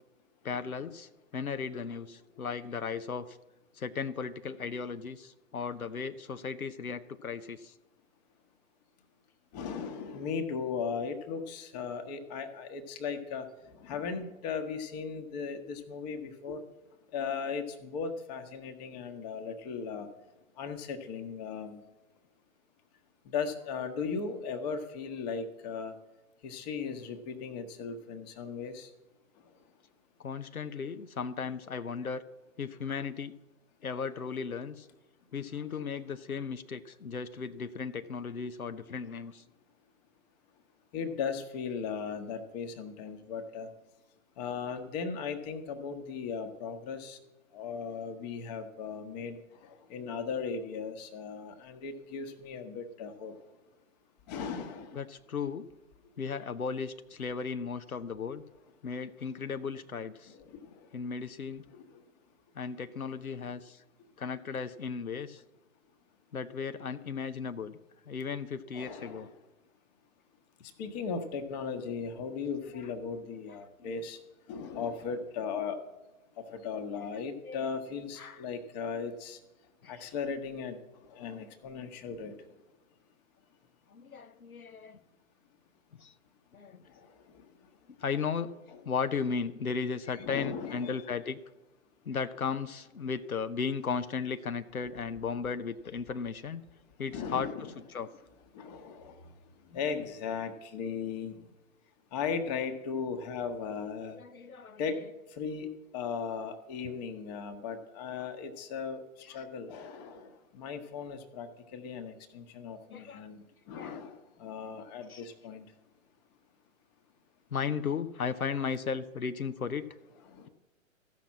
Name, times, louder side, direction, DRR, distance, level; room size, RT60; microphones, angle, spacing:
voice 1, 0.4-3.4 3.7-7.7 30.2-32.2 32.6-33.3 33.8-34.9 35.3-39.4 54.9-55.6 56.2-58.4 58.8-60.3 60.9-61.6 62.6-63.8 64.2-65.4 66.3-67.8 68.1-69.3 73.8-74.0 77.1-77.7 78.2-78.4 79.8-80.0 83.9-85.0 86.0-86.1 86.5-86.8 88.0-88.5 88.8-91.4 92.1-96.6 97.0-98.1 104.1-104.8 109.3-109.4 112.9-113.3 113.7-114.0 115.1-115.2 117.5-119.8, left 5 dB, 90° left, 10 dB, 0.8 m, -36 dB
voice 2, 9.5-13.5 13.8-16.6 17.1-20.1 20.6-21.8 23.2-25.9 26.4-28.9 40.9-43.7 44.4-47.2 47.5-53.3 54.3-55.0 60.3-60.7 61.7-61.8 68.7-69.3 70.8-74.2 74.5-75.8 76.4-79.4 79.9-80.8 81.1-82.3 87.0-87.1 90.1-91.0 97.1-97.7 98.5-99.2 99.7-101.4 102.1-104.2 104.8-105.1 105.4-105.7 105.9-115.6 120.3-120.5, left 5 dB, 30° left, 7 dB, 1.2 m, -37 dB
14.0 x 6.0 x 7.4 m, 1.0 s
figure-of-eight pair, 125°, 42 cm